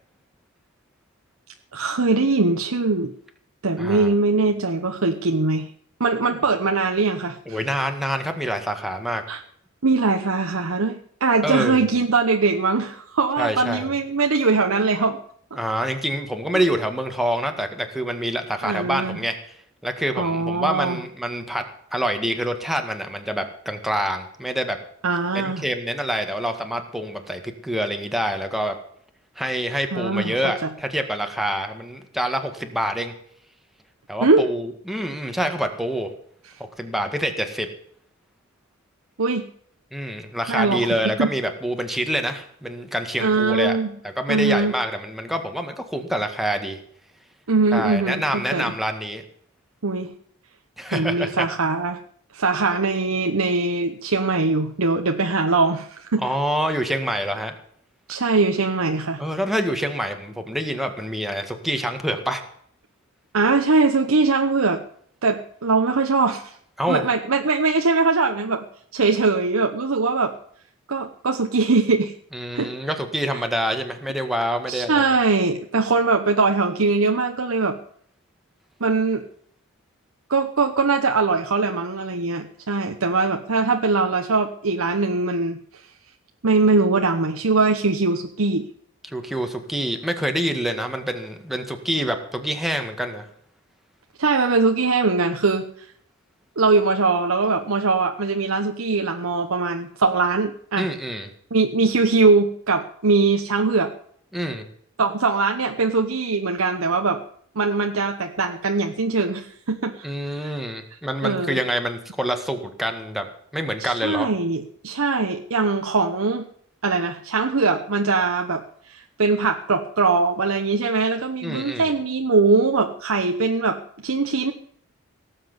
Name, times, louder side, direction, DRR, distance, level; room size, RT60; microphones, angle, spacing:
voice 1, 1.7-3.1 3.6-5.7 6.0-7.6 9.3-9.4 9.8-15.2 18.6-19.2 20.2-21.0 25.0-25.6 29.9-30.3 30.6-30.7 34.2-34.5 39.2-39.4 40.5-40.9 41.2-41.3 43.2-43.9 44.3-44.8 47.5-48.7 49.8-50.1 50.9-52.0 52.3-56.3 58.1-59.2 63.3-64.8 65.2-66.5 66.9-68.6 68.9-70.3 70.9-72.1 72.5-72.7 73.3-73.4 74.7-77.8 78.8-79.2 80.3-85.6 86.4-88.6 94.2-95.7 96.6-100.9 101.5-103.9 105.0-107.2 107.6-110.1 110.4-110.6 111.2-111.6 113.8-116.5 116.8-118.6 118.9-124.5, right 3 dB, 85° right, 4 dB, 1.1 m, -21 dB
voice 2, 3.8-4.1 7.4-9.2 11.4-11.9 13.4-13.9 15.6-19.6 19.8-21.7 21.9-24.8 25.3-28.7 29.3-33.1 34.1-36.1 36.6-37.7 39.9-43.8 44.2-46.8 47.7-49.2 50.8-51.3 56.2-57.5 59.2-62.4 66.8-67.0 72.3-75.1 89.0-93.3 100.8-101.3 104.3-104.6 110.0-113.3 113.5-114.3 121.4-121.9, equal, ahead, 5 dB, 1.8 m, -26 dB
17.5 x 7.7 x 8.1 m, 0.63 s
head